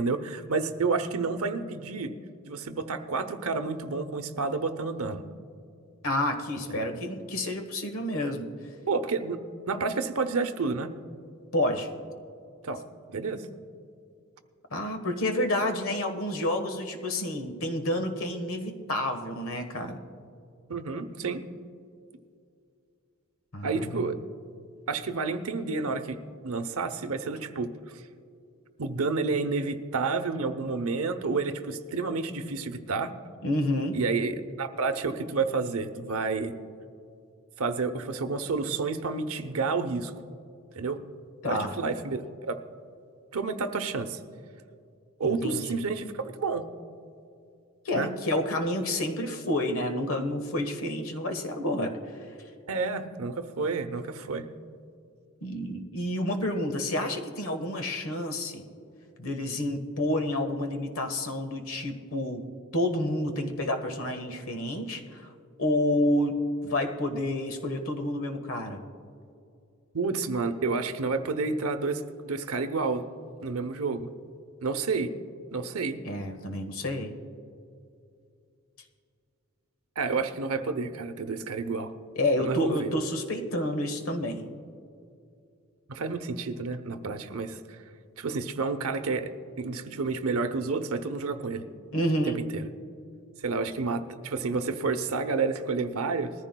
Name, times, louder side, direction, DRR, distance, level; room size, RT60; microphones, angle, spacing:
voice 1, 0.0-2.1 2.5-5.2 6.7-7.0 8.9-10.9 12.6-12.8 13.1-13.4 20.7-21.4 23.6-24.2 24.9-26.2 26.4-28.0 28.8-33.1 33.9-36.6 37.6-40.1 40.8-41.0 41.4-42.6 43.3-44.2 45.2-46.7 47.9-48.1 52.7-54.5 69.9-73.0 73.4-74.1 74.6-75.1 75.5-76.0 80.0-81.9 82.4-82.9 85.9-87.8 88.2-91.6 92.2-92.7 93.4-96.3, right 4 dB, 85° right, 9 dB, 0.8 m, -30 dB
voice 2, 6.0-8.5 11.5-11.9 14.7-20.0 23.5-24.1 33.4-34.0 41.4-41.7 45.2-45.8 47.8-52.3 55.4-58.6 59.2-62.5 62.7-65.3 65.6-66.4 66.6-68.8 76.0-77.2 82.2-84.5 91.9-92.4, left 1 dB, 75° left, 6 dB, 1.3 m, -29 dB
20.5 x 14.5 x 2.2 m, 2.4 s
head